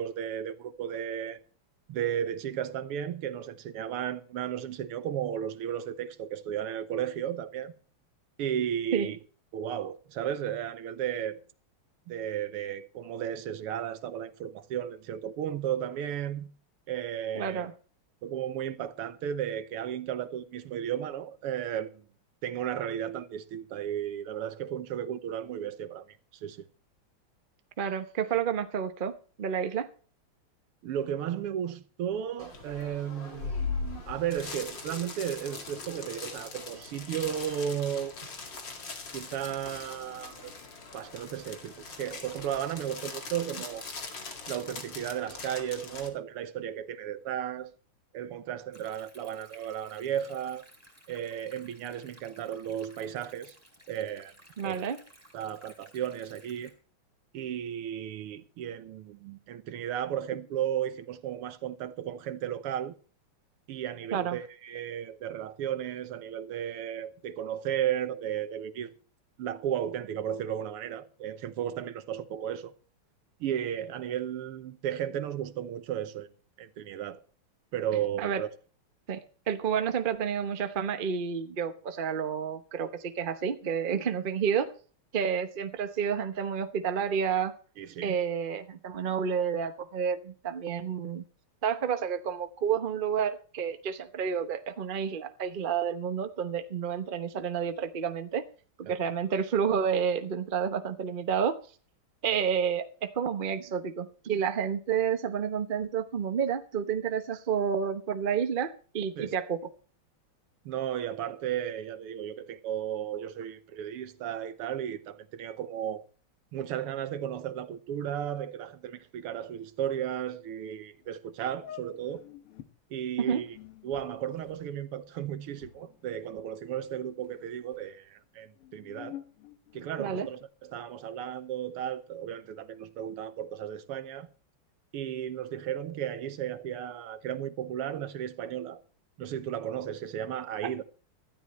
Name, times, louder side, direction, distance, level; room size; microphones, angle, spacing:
voice 1, 0.0-1.4 1.9-7.7 8.4-9.2 9.5-11.4 12.1-16.5 16.9-17.7 18.2-22.0 22.4-26.7 30.8-38.1 39.1-40.5 40.9-43.9 44.5-47.7 48.1-50.6 51.1-53.6 53.9-54.3 54.6-54.9 55.3-56.7 57.3-62.9 63.7-68.9 69.4-72.7 73.4-76.3 76.6-77.2 77.7-78.5 87.8-88.2 98.9-99.0 109.2-109.3 110.7-116.0 116.5-122.2 122.9-123.6 123.8-129.2 129.7-134.3 134.9-138.8 139.2-140.8, right 10 dB, 85° right, 1.9 m, -34 dB
voice 2, 17.3-17.7 27.8-29.9 54.6-55.0 64.1-64.4 78.2-78.4 79.1-84.7 85.1-87.5 88.0-91.2 91.6-98.4 98.8-101.6 102.2-109.6 123.2-123.5 130.0-130.3 140.6-140.7, right 7 dB, 40° right, 0.7 m, -30 dB
sound 1, 32.4-46.1, left 4 dB, 55° left, 2.8 m, -40 dB
Stream, 48.7-56.7, right 1 dB, 5° right, 4.1 m, -57 dB
sound 2, 121.0-121.1 121.6-122.7 123.4-126.9 127.2-127.8 128.4-130.4, left 11 dB, 80° left, 2.2 m, -49 dB
17.5 x 13.0 x 3.2 m
omnidirectional pair, 2.4 m